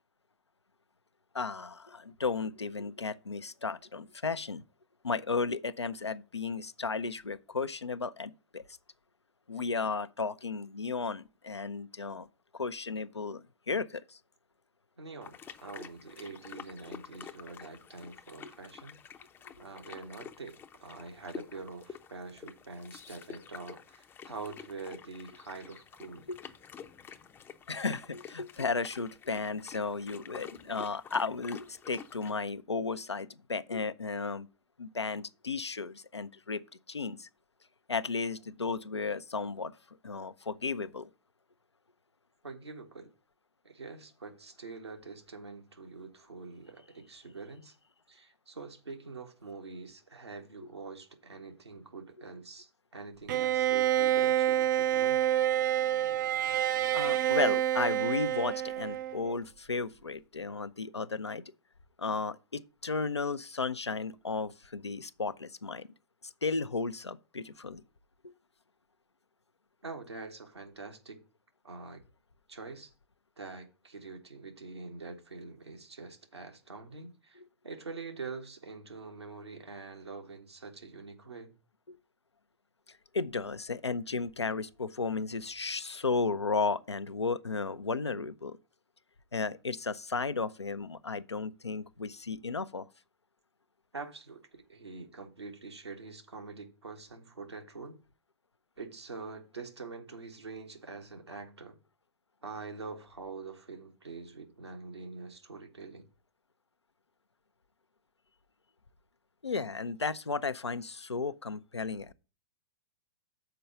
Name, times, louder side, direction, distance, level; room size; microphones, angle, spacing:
voice 1, 1.3-4.6 5.0-8.6 9.5-12.3 12.5-14.2 26.3-26.4 27.7-34.5 34.8-36.6 36.9-37.3 37.9-39.7 40.0-41.1 56.9-61.4 62.0-65.9 66.2-67.8 68.2-68.3 81.9-82.0 83.1-88.6 89.3-92.9 109.4-112.1, left 4 dB, 85° left, 0.5 m, -34 dB
voice 2, 15.0-19.0 19.6-26.3 42.4-43.1 43.6-47.7 48.1-55.3 69.8-71.2 71.6-72.0 72.5-72.9 73.4-81.6 93.9-98.0 98.8-101.8 102.4-106.1, right 4 dB, 80° right, 1.5 m, -45 dB
sound 1, 15.2-32.3, left 7 dB, 15° left, 0.5 m, -49 dB
Bowed string instrument, 53.3-59.3, right 12 dB, 45° right, 0.5 m, -28 dB
6.8 x 4.6 x 6.6 m
figure-of-eight pair, 110°, 14 cm